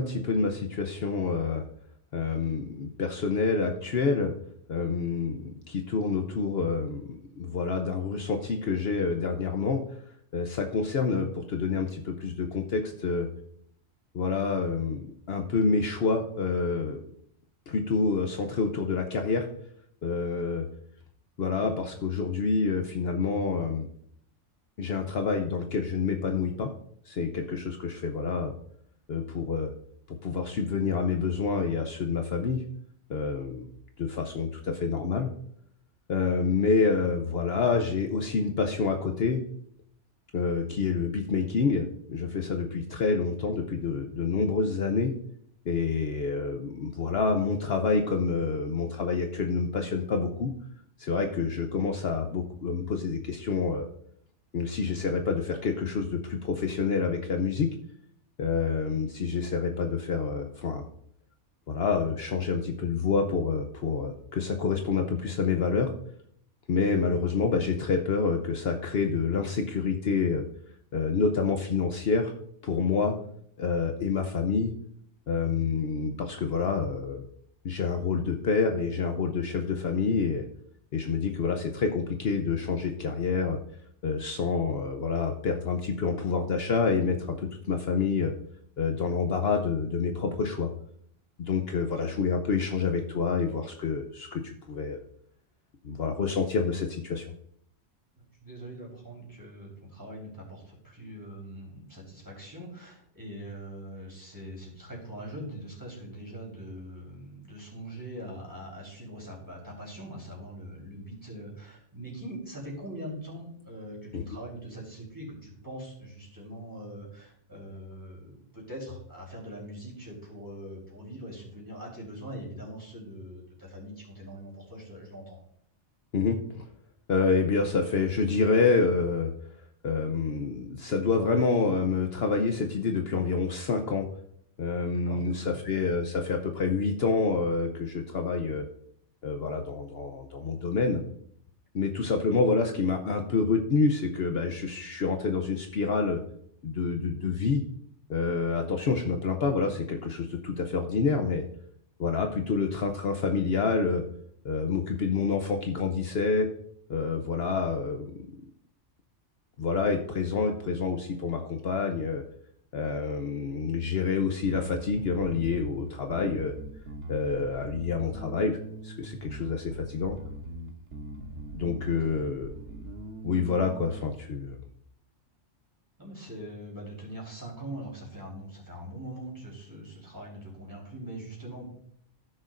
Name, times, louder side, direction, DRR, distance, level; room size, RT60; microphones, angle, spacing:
voice 1, 0.0-1.7 2.1-4.3 4.7-9.8 10.3-13.3 14.1-17.0 17.7-19.5 20.0-20.7 21.4-23.9 24.8-26.7 27.1-28.5 29.1-29.7 30.1-32.6 33.1-33.7 34.0-35.3 36.1-39.4 40.3-45.1 45.7-50.5 51.0-53.9 54.5-57.7 58.4-60.8 61.7-65.9 66.7-70.4 70.9-72.3 72.6-73.2 73.6-74.7 75.3-77.3 77.6-80.5 80.9-83.6 84.0-88.3 88.8-90.7 91.4-95.0 95.8-97.3 114.1-114.2 126.1-126.6 127.1-129.3 129.8-134.1 134.6-138.7 139.2-141.0 141.7-146.2 146.6-147.6 148.1-151.4 152.0-154.0 154.4-156.5 156.9-158.1 159.6-162.2 162.7-166.5 167.1-168.6 168.8-170.2 171.5-172.5 173.2-174.6, left 5 dB, 60° left, 4 dB, 0.9 m, -27 dB
voice 2, 98.2-125.4 135.0-135.6 176.0-181.7, right 1 dB, 15° right, -3 dB, 3.8 m, -42 dB
Bass guitar, 164.5-174.0, right 1 dB, 75° right, 1.2 m, -41 dB
15.5 x 6.4 x 2.5 m, 0.67 s
omnidirectional pair, 1.2 m